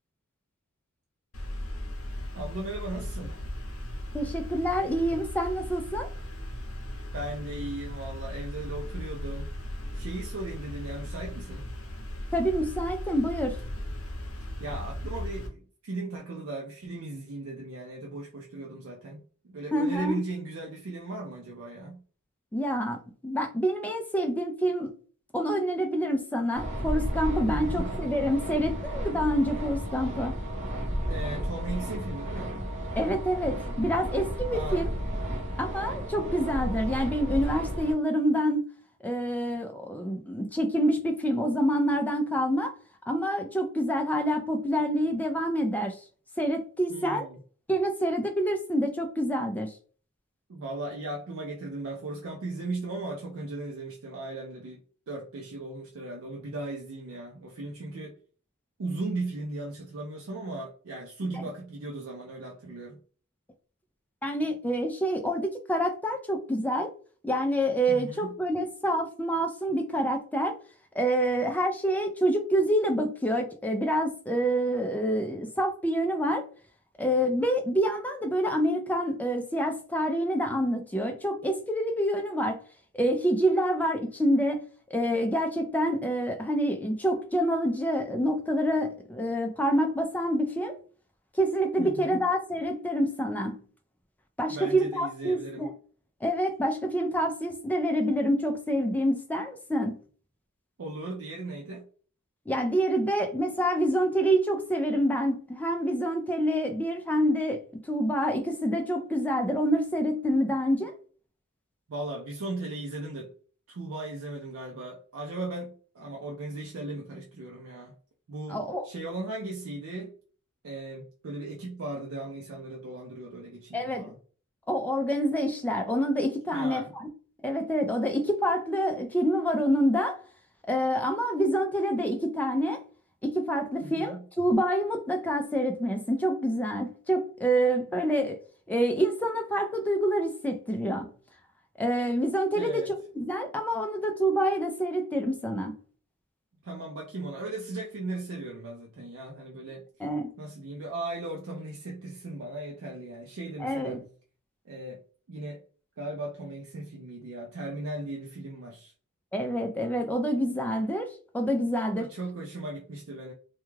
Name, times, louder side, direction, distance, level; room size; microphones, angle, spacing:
sound 1, 1.3-15.5, left 1 dB, 70° left, 0.7 m, -37 dB
voice 1, 2.3-3.4 7.1-9.5 9.9-11.7 14.6-22.0 27.5-27.9 31.1-32.6 34.5-34.8 46.9-47.4 50.5-58.2 58.8-63.0 67.9-68.3 91.8-92.2 94.5-95.7 100.8-101.9 110.4-110.5 111.9-113.3 113.7-117.9 118.3-120.1 120.6-124.2 126.5-126.9 133.8-134.2 142.5-142.9 146.6-149.8 150.4-154.0 154.6-155.0 155.3-155.6 156.0-158.9 161.9-163.3, right 2 dB, 70° right, 0.4 m, -37 dB
voice 2, 4.1-6.1 12.3-13.6 19.7-20.2 22.5-24.9 25.3-30.4 32.9-34.9 35.6-38.7 39.0-42.7 43.1-46.0 46.4-47.3 47.7-49.7 64.2-66.9 67.2-70.5 71.0-76.4 77.0-82.6 82.9-84.6 84.9-90.8 91.4-93.6 94.4-95.7 96.2-100.0 102.5-107.6 107.9-110.9 118.5-118.8 123.7-124.1 124.7-126.8 127.4-130.2 130.7-132.8 133.2-138.4 138.7-141.1 141.8-145.7 150.0-150.3 153.6-154.0 159.3-162.1, equal, 5° left, 0.3 m, -27 dB
sound 2, 26.6-37.9, equal, 35° right, 0.7 m, -33 dB
2.2 x 2.2 x 3.1 m
head